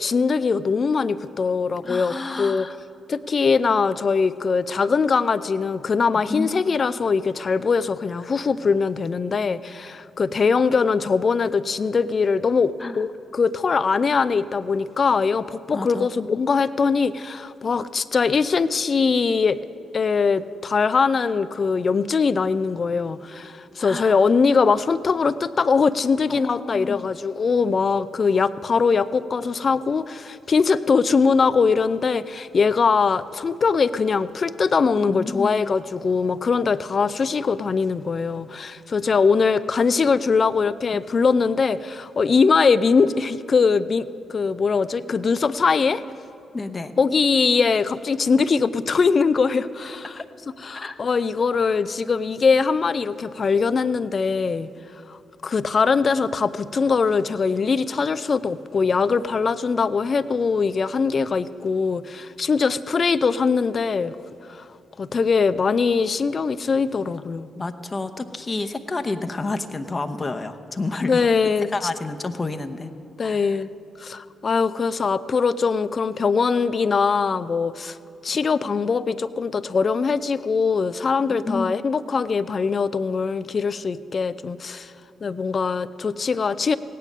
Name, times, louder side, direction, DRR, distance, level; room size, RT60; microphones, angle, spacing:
voice 1, 0.0-2.7 3.1-19.6 19.9-46.0 47.0-50.2 50.6-54.7 55.1-64.1 64.5-64.7 65.0-67.5 71.0-71.7 73.2-73.7 74.0-78.0 78.2-84.9 85.2-86.8, left 5 dB, 50° left, 15 dB, 0.4 m, -22 dB
voice 2, 1.8-2.8 6.3-6.6 8.3-8.5 12.8-13.0 15.7-16.1 23.8-24.2 26.4-27.0 35.1-35.7 46.5-46.9 50.1-50.2 50.7-50.9 67.6-71.3 71.7-72.9 73.2-73.6 81.4-81.7, left 3 dB, 35° left, 8 dB, 0.9 m, -30 dB
17.5 x 9.3 x 5.4 m, 2.6 s
hypercardioid pair, 40°, 0 cm